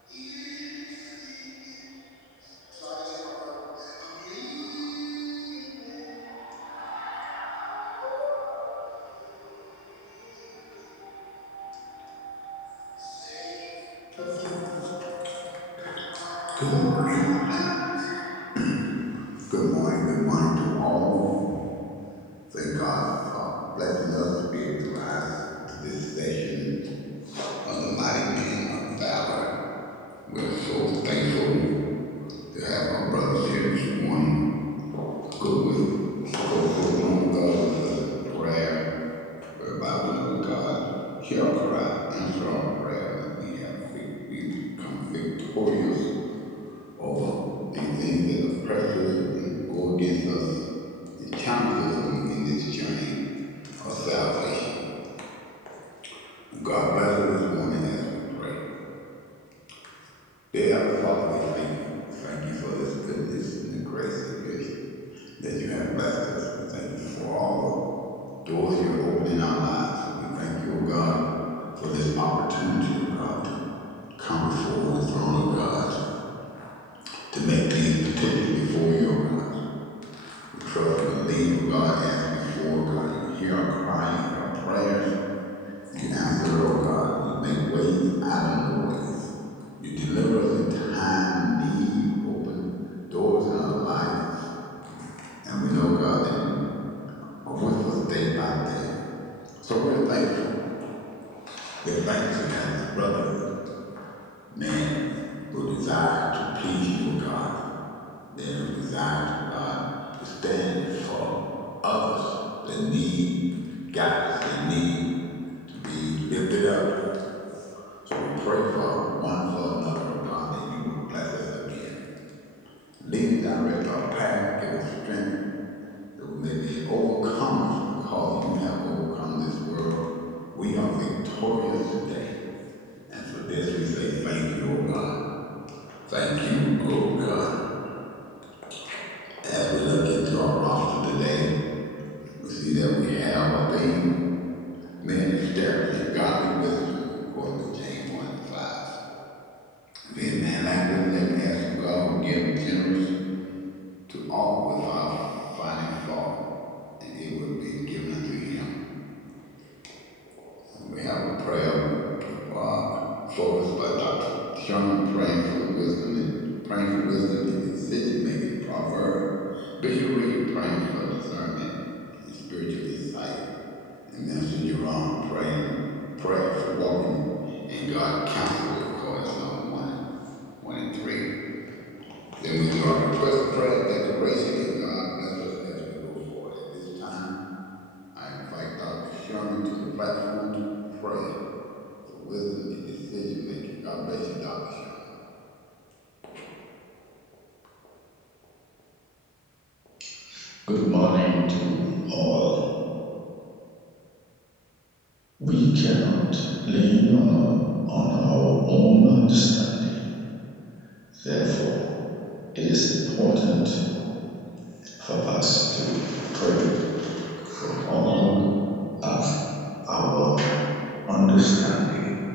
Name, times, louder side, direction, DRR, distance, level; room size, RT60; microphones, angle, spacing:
voice 1, 0.0-18.5, equal, 90° left, -10 dB, 1.1 m, -35 dB
voice 2, 14.2-14.9 15.8-16.2 16.6-17.3 18.5-21.4 22.5-26.7 27.2-29.5 30.3-31.8 32.2-34.4 34.9-38.8 39.6-40.9 41.2-46.1 47.0-47.4 47.7-50.6 51.2-53.2 53.7-54.8 56.1-58.6 60.5-64.7 65.1-67.8 68.5-71.2 71.6-73.6 74.2-76.0 76.6-76.7 77.0-79.6 80.1-85.1 85.9-89.3 89.8-92.6 93.1-94.5 94.8-96.6 97.5-98.9 99.6-100.9 101.2-103.5 104.0-104.1 104.6-105.0 105.5-107.7 108.3-111.3 111.8-112.4 112.6-113.3 113.9-115.1 115.7-117.0 117.8-121.9 123.0-125.4 125.8-130.1 130.5-132.3 133.1-135.2 135.8-137.8 138.7-139.0 139.4-141.6 142.4-144.2 145.0-149.2 150.0-153.1 154.1-156.4 157.0-158.7 160.5-166.4 166.6-169.2 169.5-171.7 172.2-173.4 174.1-175.8 176.2-177.2 177.5-180.0 180.6-181.3 181.7-181.8 182.0-187.3 188.1-190.6 190.9-191.4 192.1-195.0 196.3-196.4, equal, 40° left, -5 dB, 0.5 m, -26 dB
voice 3, 200.0-202.7 205.4-207.6 207.9-210.1 211.1-211.9 212.5-214.1 215.0-218.4 219.0-219.4 219.8-220.6 221.1-222.2, right 1 dB, ahead, -10 dB, 0.6 m, -22 dB
3.3 x 2.2 x 2.6 m, 2.7 s
head